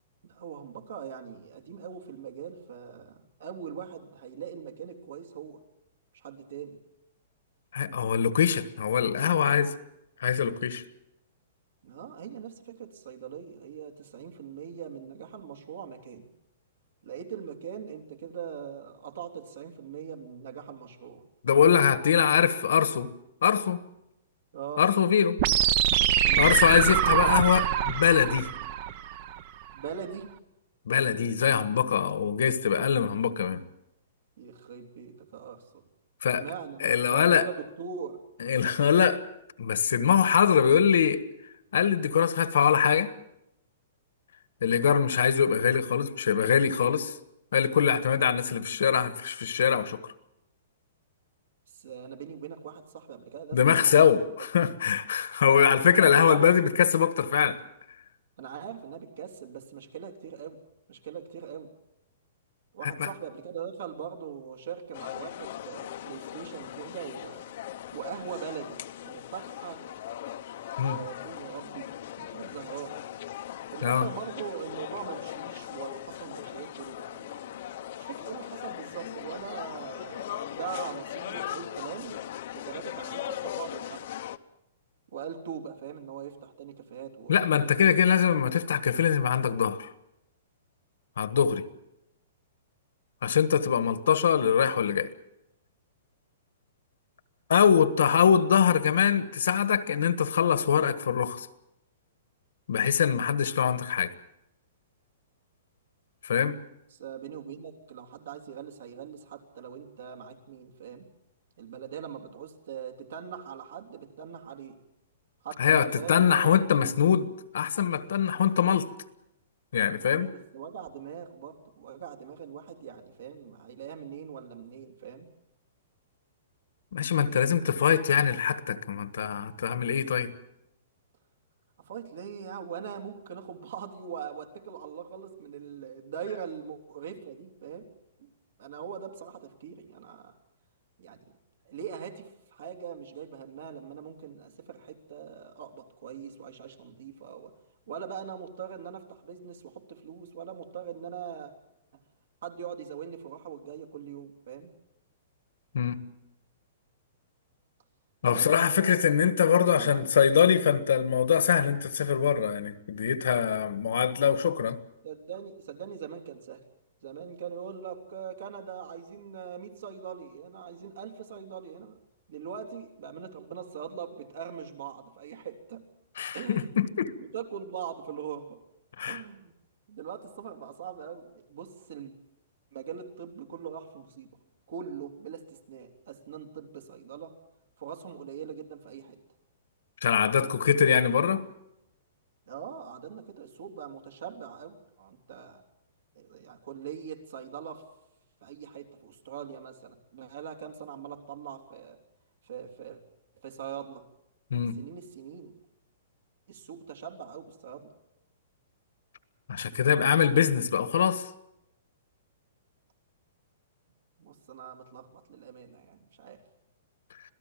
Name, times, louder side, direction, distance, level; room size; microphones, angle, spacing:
voice 1, 0.2-5.6 6.1-6.8 11.8-16.3 17.0-21.2 24.5-24.9 26.2-26.5 29.7-30.3 34.4-35.8 36.4-38.2 51.7-54.1 55.5-56.5 58.4-60.6 60.9-61.7 62.7-67.5 67.9-69.8 70.6-71.9 72.2-73.0 73.7-77.6 78.0-82.2 82.5-84.1 85.1-87.7 88.0-88.1 106.9-111.1 111.6-114.8 115.4-116.9 120.2-125.3 131.8-137.8 138.2-138.3 138.6-140.3 141.0-141.3 141.6-147.5 147.9-151.5 151.9-152.0 152.4-154.7 158.3-159.2 159.7-160.1 165.0-166.6 167.0-172.0 172.3-175.8 176.3-176.7 177.2-178.6 179.0-179.5 179.9-182.1 182.7-184.3 184.7-187.3 187.8-189.2 192.5-195.6 196.2-197.9 198.4-202.0 202.4-203.0 203.4-204.0 204.5-205.5 206.5-207.9 214.2-216.4, right 8 dB, 65° right, 3.4 m, -41 dB
voice 2, 7.7-9.7 10.2-10.8 21.4-23.1 23.4-23.8 24.8-25.4 26.4-28.5 30.9-33.6 36.2-36.4 36.8-37.5 38.4-39.2 39.6-41.2 41.7-43.1 44.6-47.1 47.5-50.0 53.5-57.6 62.8-63.1 70.8-71.0 73.8-74.1 87.3-89.9 91.2-91.7 93.2-95.1 97.5-101.5 102.7-104.1 106.2-106.6 115.6-118.9 119.7-120.3 126.9-130.3 155.7-156.0 158.2-164.8 176.2-177.1 179.0-179.2 190.0-191.5 204.5-204.8 209.5-211.3, left 8 dB, 70° left, 1.5 m, -23 dB
sound 1, 25.4-29.4, right 11 dB, 30° right, 0.8 m, -24 dB
sound 2, 64.9-84.4, left 12 dB, 45° left, 0.8 m, -39 dB
26.5 x 17.5 x 7.5 m
hypercardioid pair, 175°, 0 cm